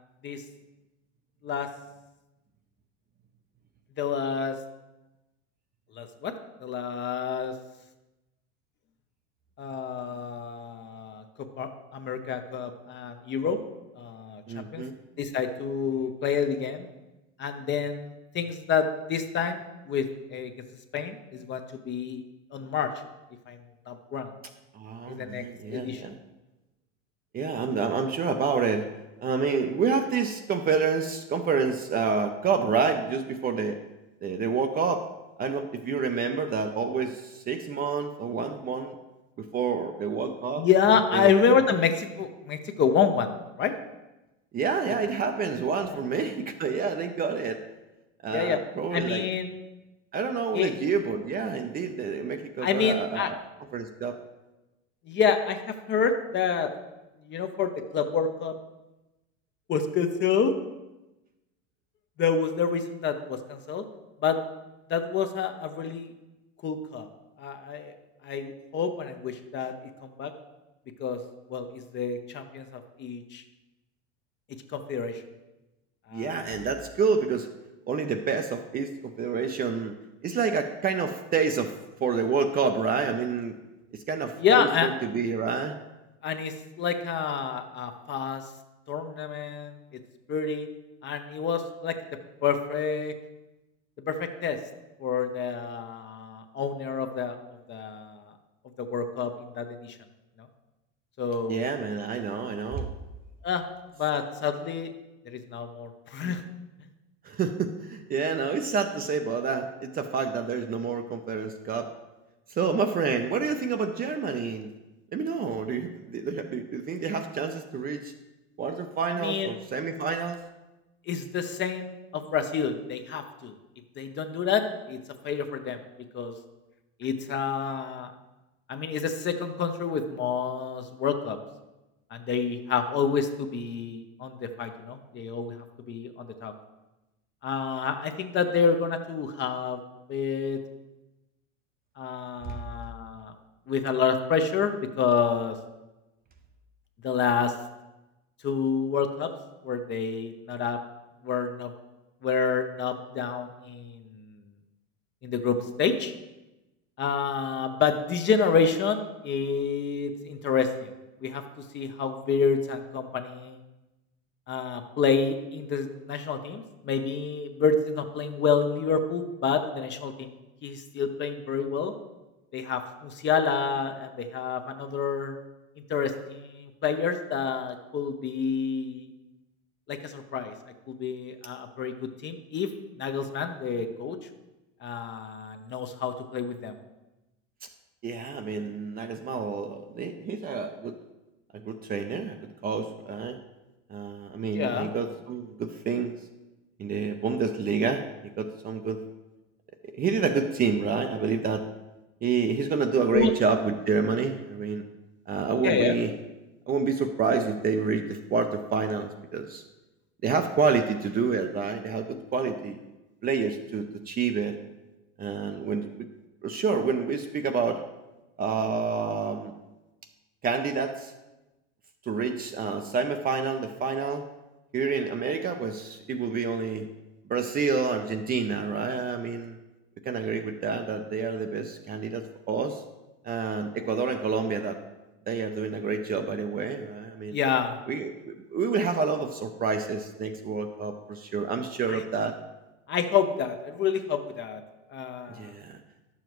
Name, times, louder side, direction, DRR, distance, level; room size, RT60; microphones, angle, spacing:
voice 1, 4.0-4.6 5.9-6.3 6.6-7.5 9.6-11.2 11.6-13.6 14.0-14.8 15.2-16.9 17.4-20.5 20.9-22.2 22.5-22.9 23.5-23.6 23.9-24.3 25.1-25.4 25.7-26.0 40.6-43.3 43.6-43.7 48.3-48.6 48.9-49.5 50.5-50.7 52.6-53.3 55.1-56.7 57.3-58.5 59.7-60.5 62.2-63.9 64.2-64.4 64.9-66.1 66.6-67.1 67.4-67.9 68.2-69.7 70.0-70.3 71.0-71.2 71.5-73.4 74.7-75.2 76.1-76.6 84.4-84.9 86.2-88.4 88.9-89.8 90.3-90.7 91.0-92.0 92.4-93.1 94.1-94.6 95.0-97.4 97.7-98.2 98.8-99.9 101.2-101.7 103.4-103.6 104.0-104.9 105.3-106.4 119.2-119.5 121.1-123.5 124.0-125.8 126.1-126.3 127.0-128.1 128.7-131.4 132.1-135.6 135.9-136.5 137.4-139.8 140.1-140.6 142.0-143.3 143.7-145.6 147.0-147.5 148.4-149.3 149.6-150.8 151.2-151.7 152.2-154.2 155.2-156.1 157.0-160.9 161.2-161.4 161.7-163.6 164.5-170.3 170.6-171.9 172.5-175.4 175.9-179.1 179.9-180.5 180.9-182.7 183.0-184.2 184.8-186.7 194.5-194.9 203.1-203.3 205.6-205.9 237.3-237.8 241.9-242.0 242.9-244.6 244.9-245.5, left 6 dB, 30° left, 7 dB, 0.7 m, -28 dB
voice 2, 14.5-14.9 24.7-26.2 27.3-28.9 29.2-33.8 34.2-35.1 35.4-39.0 39.4-40.7 41.1-41.3 44.5-47.6 48.2-49.2 50.1-53.4 53.7-54.2 76.1-77.5 77.9-79.9 80.2-81.7 82.0-83.6 83.9-85.7 101.5-102.9 107.2-111.9 112.5-114.7 115.1-118.1 118.6-120.4 142.4-142.6 188.0-190.9 191.5-192.4 192.6-193.4 193.9-196.2 196.8-198.0 198.4-199.0 200.0-201.6 202.2-204.8 205.3-206.1 206.7-209.6 210.2-212.8 213.2-214.5 215.2-216.1 216.4-217.8 218.4-219.5 220.4-221.1 222.1-224.3 224.7-226.9 227.3-229.6 230.1-232.8 233.2-234.8 235.3-237.4 237.9-242.4 245.3-245.8, right 5 dB, 25° right, 7 dB, 0.5 m, -28 dB
10.5 x 7.1 x 3.1 m, 1.0 s
hypercardioid pair, 105°, 37 cm